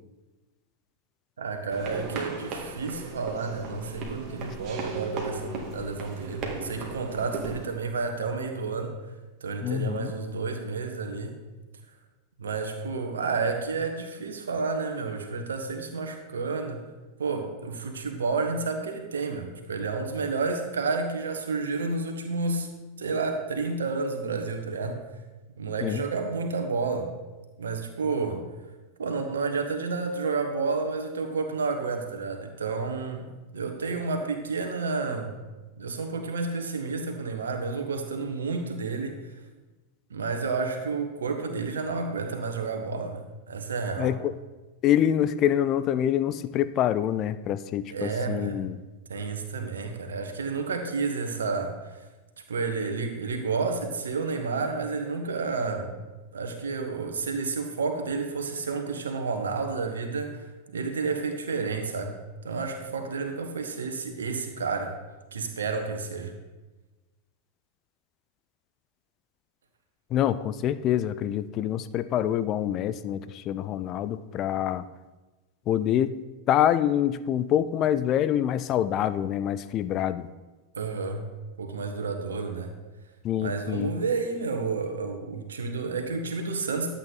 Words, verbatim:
Ah, cara, é que é difícil falar, né? Não sei do que ponto vai ser da lesão dele. Eu sei que o contrato dele também vai até o meio do ano, então ele teria mais Uhum. uns dois meses ali. Mas, tipo, ah, é que é difícil falar, né, meu? Tipo, ele tá sempre se machucando. Pô, o futebol a gente sabe que ele tem, meu. Tipo, ele é um dos melhores caras que já surgiram nos últimos, sei lá, trinta anos no Brasil, tá ligado? O moleque Sim. joga muita bola. Mas, tipo, pô, não, não adianta de nada tu jogar bola, mas o teu corpo não aguenta, tá ligado? Então, eu tenho uma pequena. Eu sou um pouquinho mais pessimista com o Neymar, mesmo gostando muito dele. Mas eu acho que o corpo dele já não aguenta mais jogar bola. Essa é a Aí, real. co- ele, nos querendo ou não, também, ele não se preparou, né, pra ser, tipo É, assim. tem isso também, cara. Acho que ele nunca quis essa. Tipo, ele, ele, ele gosta de ser o Neymar, mas ele nunca. Acho que o- se, ele, se o foco dele fosse ser um Cristiano Ronaldo da vida, ele teria feito diferente, sabe? Então eu acho que o foco dele nunca foi ser esse, esse cara que esperam que ele seja. Não, com certeza. Eu acredito que ele não se preparou igual o Messi, né, Cristiano Ronaldo, para poder estar em, tipo, um pouco mais velho e mais saudável, né, mais fibrado. Aham, um pouco mais duradouro, né? Sim, Mas vamos sim. ver aí, meu. O, o time do, é que o time do Santos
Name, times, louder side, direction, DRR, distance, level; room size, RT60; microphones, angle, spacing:
voice 1, 1.4-8.9 9.4-11.3 12.4-16.8 17.2-22.7 23.0-25.0 25.6-27.1 27.6-28.5 29.0-35.3 35.8-39.2 40.1-44.1 47.9-48.7 49.1-52.0 52.5-56.0 56.3-62.2 62.4-64.9 65.3-66.3 80.8-81.2 81.6-82.7 83.4-86.9, right 4 dB, 65° right, 5 dB, 1.4 m, -30 dB
sound 1, 1.7-7.7, right 3 dB, 35° right, 1.8 m, -37 dB
voice 2, 9.6-10.1 25.8-26.0 44.0-44.3 44.8-48.8 70.1-74.8 75.7-76.2 76.5-80.3 83.2-83.9, left 11 dB, 35° left, 14 dB, 0.5 m, -26 dB
11.5 x 8.4 x 4.0 m, 1.2 s
figure-of-eight pair, 90°, 0 cm